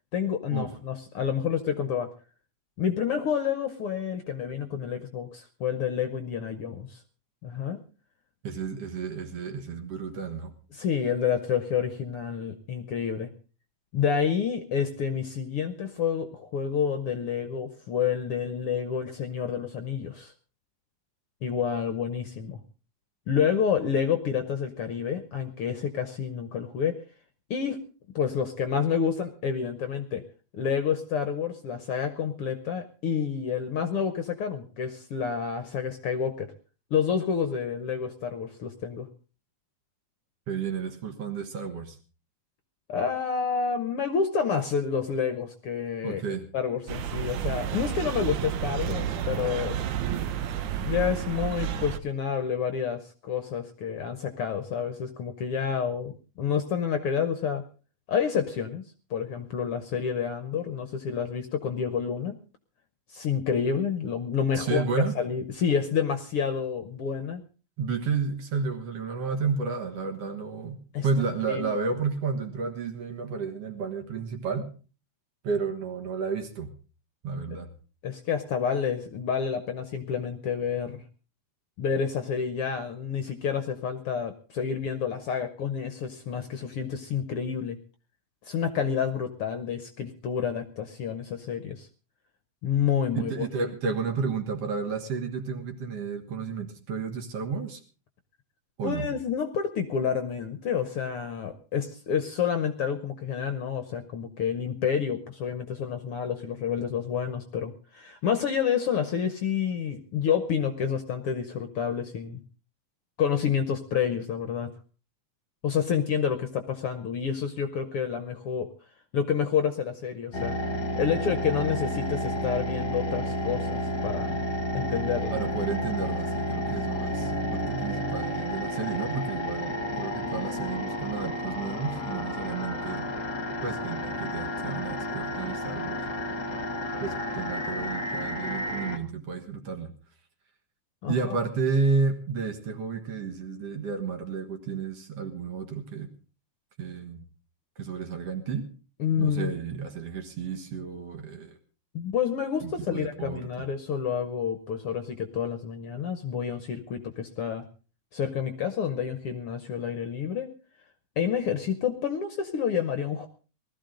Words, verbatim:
Tengo, no, Uf, no, a lo mejor lo estoy contando. Mi primer juego de Lego fue el que me vino con el Xbox, fue el de Lego Indiana Jones. Ajá. ese es, ese, ese, ese es brutal, ¿no? Sí, el de la trilogía original, increíble. De ahí, este, mi siguiente fue- juego de Lego fue el de Lego El Señor de los Anillos. Igual, buenísimo. Luego, Lego Piratas del Caribe, aunque ese casi nunca lo jugué. Y pues los que más me gustan, evidentemente, Lego Star Wars, la saga completa y el más nuevo que sacaron, que es la saga Skywalker. Los dos juegos de Lego Star Wars los tengo. Qué bien, eres full fan de Star Wars. Ah, me gusta más los Legos Ok, que Star Wars en sí. O sea, no es que no me guste Star Wars, pero ya es muy cuestionable varias cosas que han sacado, ¿sabes? Es como que ya o- no están en la calidad, o sea, hay excepciones. Por ejemplo, la serie de Andor, no sé si la has visto con Diego Luna. Es increíble, lo, lo sí, es mejor que ha bueno. salido. Sí, es demasiado buena. Vi que salió, salió una nueva temporada, la verdad no. Pues Está la, la, la increíble. veo porque cuando entro a Disney me aparece en el banner principal, pero no, no la he visto, la verdad. Es que hasta vale, vale la pena simplemente ver, ver esa serie ya. Ni siquiera hace falta seguir viendo la saga. Con eso es más que suficiente. Es increíble. Es una calidad brutal de escritura, de actuación, esas series. Muy, Y muy te, y buena. te, te hago una pregunta, ¿para ver la serie yo tengo que tener conocimientos previos de Star Wars o no? Pues no particularmente, o sea, es, es solamente algo como que general, ¿no? O sea, como que el imperio, pues obviamente son los malos y los rebeldes los buenos, pero más allá de eso, la serie sí, yo opino que es bastante disfrutable sin conocimientos previos, la verdad. O sea, se entiende lo que está pasando y eso es yo creo que la mejor, lo que mejor hace la serie, o sea, el hecho de que no necesites estar viendo otras cosas para entenderla. Para poder entenderla, sí, creo que eso es parte principal de, de la serie, ¿no? Porque igual creo que toda la serie buscan adeptos nuevos y no necesariamente, pues, gente que ya sea una experta en Star Wars, pues tenga todo el, todo el entendimiento y pueda disfrutarla. Y Ajá. aparte de este hobby que dices de, de armar Lego, ¿tienes algún otro que, que, que sobresalga en ti? No sé, Mm, hacer ejercicio, eh, Pues me algún gusta tipo de salir a deporte. caminar, eso lo hago pues ahora sí que todas las mañanas. Voy a un circuito que está cerca de mi casa, donde hay un gimnasio al aire libre. Ahí me ejercito, pero no sé si lo llamaría un hobby.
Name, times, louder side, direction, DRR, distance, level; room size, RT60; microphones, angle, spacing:
voice 1, 0.1-2.1 2.8-7.0 7.4-7.8 10.7-13.3 13.9-20.3 21.4-22.6 23.3-27.0 27.5-27.8 28.1-30.2 30.5-36.5 36.9-39.1 42.9-49.8 50.8-57.6 58.1-58.8 59.1-62.4 63.1-64.8 65.2-67.4 70.9-71.1 71.5-71.8 78.0-81.0 81.8-87.8 88.5-91.9 92.6-93.5 98.8-112.4 113.2-114.7 115.6-118.7 119.1-120.6 121.0-124.4 124.7-125.4 141.0-141.2 149.0-149.5 151.9-157.6 158.1-160.5 161.2-163.3, left 7 dB, 65° left, 9 dB, 1.5 m, -29 dB
voice 2, 8.4-10.5 40.5-42.0 46.0-46.5 64.6-65.1 67.8-74.7 75.4-76.7 77.2-77.7 93.1-97.8 98.8-99.1 125.3-133.1 133.6-136.0 137.0-139.9 141.1-146.1 146.8-147.3 147.8-148.7 149.2-151.6 152.6-153.7, right 5 dB, 55° right, 5 dB, 2.5 m, -31 dB
sound 1, 46.9-52.0, right 9 dB, 80° right, 2.3 m, -31 dB
sound 2, 120.3-139.0, left 1 dB, 45° left, 1.5 m, -31 dB
19.5 x 13.5 x 3.8 m, 0.36 s
omnidirectional pair, 3.4 m